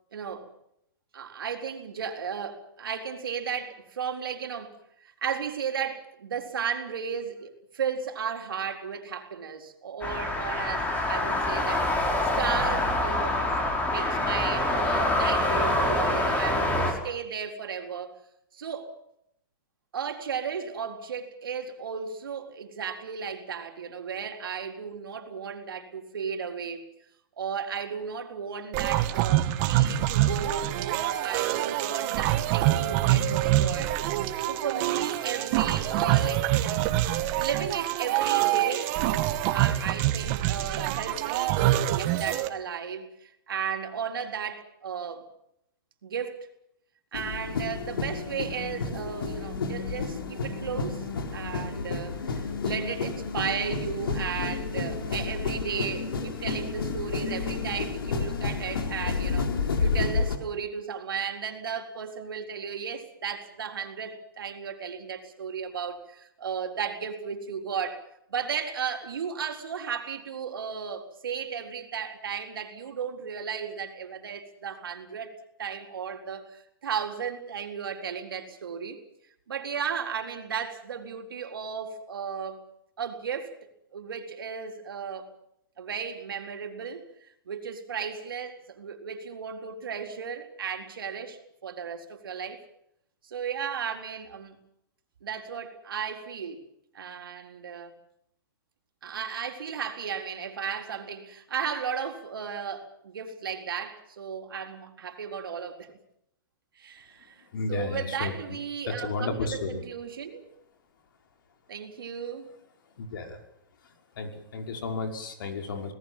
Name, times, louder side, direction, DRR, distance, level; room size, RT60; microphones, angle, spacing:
voice 1, 0.1-0.5 1.1-13.4 13.9-18.2 18.5-18.9 19.9-26.8 27.4-34.0 34.4-38.9 39.5-45.2 46.0-46.5 47.1-68.0 68.3-75.3 75.6-79.0 79.5-82.6 83.0-85.3 85.8-92.6 93.2-94.6 95.2-96.6 96.9-97.9 99.0-105.9 106.8-110.5 111.7-112.5, right 7 dB, 90° right, 4 dB, 4.1 m, -35 dB
sound 1, 10.0-16.9, left 1 dB, 15° left, 5.0 m, -26 dB
sound 2, 28.7-42.5, right 14 dB, 40° right, 2.2 m, -25 dB
sound 3, 47.1-60.4, left 4 dB, 90° left, 4.0 m, -30 dB
voice 2, 107.5-108.3 108.9-109.8 113.0-113.4 114.2-115.9, left 3 dB, 70° left, 4 dB, 5.8 m, -32 dB
26.5 x 19.0 x 7.5 m, 0.76 s
hypercardioid pair, 150°, 11 cm